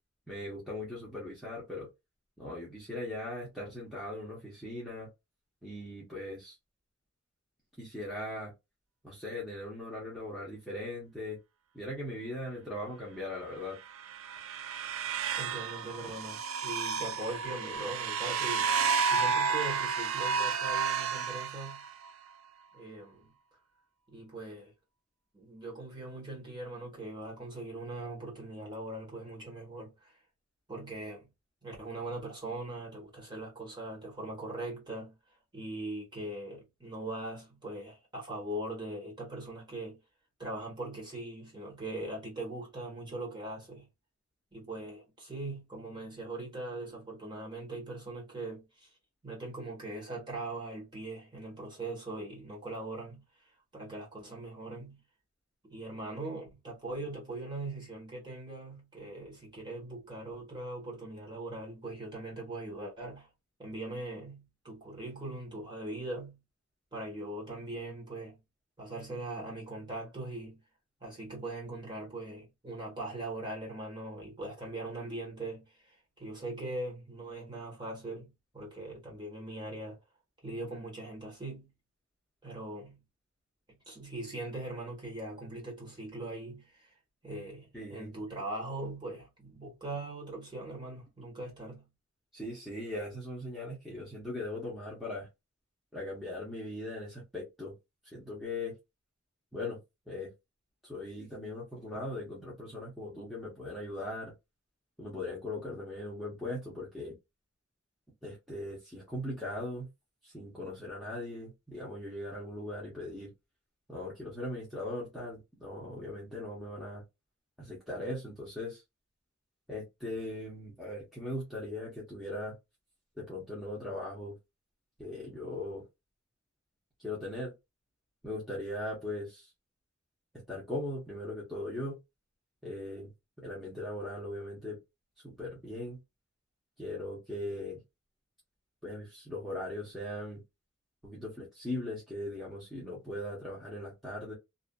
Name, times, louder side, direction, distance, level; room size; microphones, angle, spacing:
voice 1, 0.3-1.9 2.4-5.1 5.6-6.6 7.8-8.5 9.0-11.4 11.7-13.8 87.7-88.1 92.3-95.3 95.9-97.7 98.0-98.8 99.5-99.8 100.1-100.3 100.8-104.3 105.0-107.1 108.2-109.9 110.2-113.3 113.9-117.0 117.6-118.8 119.7-122.6 123.2-124.4 125.0-125.8 127.0-127.5 128.2-129.5 130.3-132.0 132.6-133.1 133.4-134.8 135.2-136.0 136.8-137.8 138.8-140.4 141.0-144.3, left 1 dB, ahead, 0.8 m, -39 dB
sound 1, 13.8-22.1, right 5 dB, 75° right, 0.4 m, -31 dB
voice 2, 15.4-18.7 19.0-21.8 22.7-23.3 24.1-24.7 25.3-30.1 30.7-31.3 31.6-35.2 35.5-40.0 40.4-43.9 44.5-48.9 49.2-55.0 55.6-63.3 63.6-66.4 66.9-68.4 68.8-70.6 71.0-80.0 80.4-81.7 82.4-83.0 83.7-86.9 87.2-91.9, right 2 dB, 20° right, 1.1 m, -41 dB
2.5 x 2.4 x 2.2 m
head